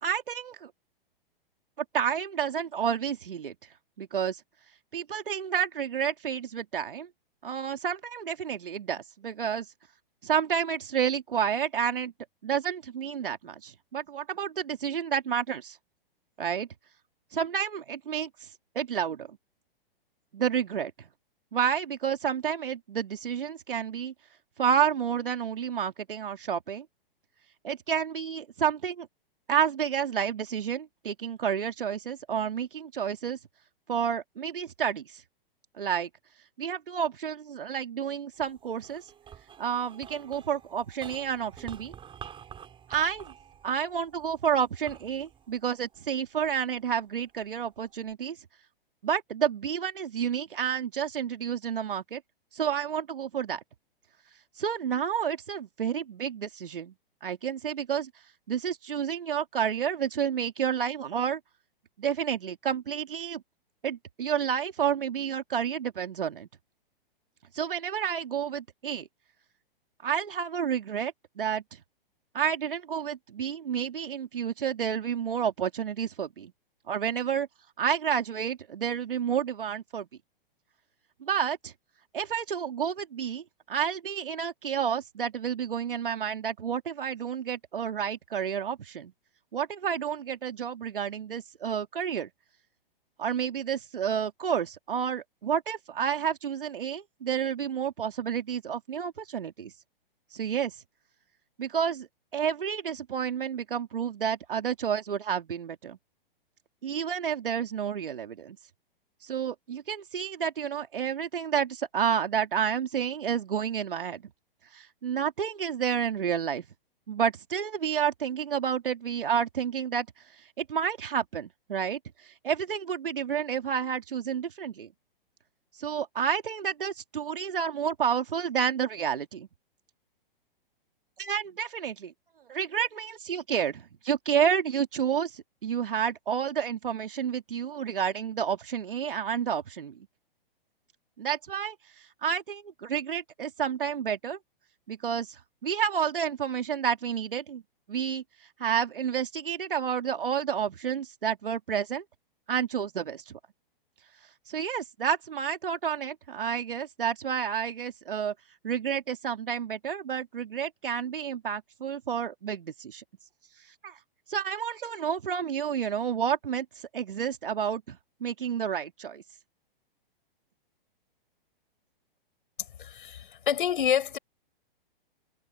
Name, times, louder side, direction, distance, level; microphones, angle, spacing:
voice 1, 0.0-0.7 1.8-3.5 4.0-4.4 4.9-7.1 7.4-9.7 10.2-12.1 12.4-15.8 16.4-16.7 17.3-18.5 18.7-19.4 20.3-21.1 21.5-24.1 24.6-26.8 27.6-29.1 29.5-33.4 33.9-35.2 35.8-36.1 36.6-39.0 39.6-41.9 42.9-43.3 43.6-48.4 49.0-52.2 52.5-53.6 54.6-56.9 57.2-58.1 58.5-61.4 62.0-63.4 63.8-66.5 67.5-69.1 70.0-71.6 72.3-76.5 76.9-77.5 77.8-80.1 81.2-81.7 82.1-89.1 89.5-92.3 93.2-99.7 100.3-100.7 101.6-102.1 102.3-106.0 106.8-108.6 109.2-114.3 114.7-116.7 117.1-120.1 120.6-124.9 125.8-129.5 131.2-132.1 132.5-140.1 141.2-141.7 142.2-144.4 144.9-145.4 145.6-147.6 147.9-148.2 148.6-152.0 152.5-153.4 154.5-158.3 158.6-163.0 163.8-164.0 164.3-169.2, right 8 dB, 65° right, 3.2 m, -30 dB
sound 1, 38.3-46.8 47.4-48.1, right 8 dB, 15° right, 6.8 m, -49 dB
voice 2, 172.6-174.2, left 9 dB, 60° left, 7.0 m, -28 dB
figure-of-eight pair, 115°, 29 cm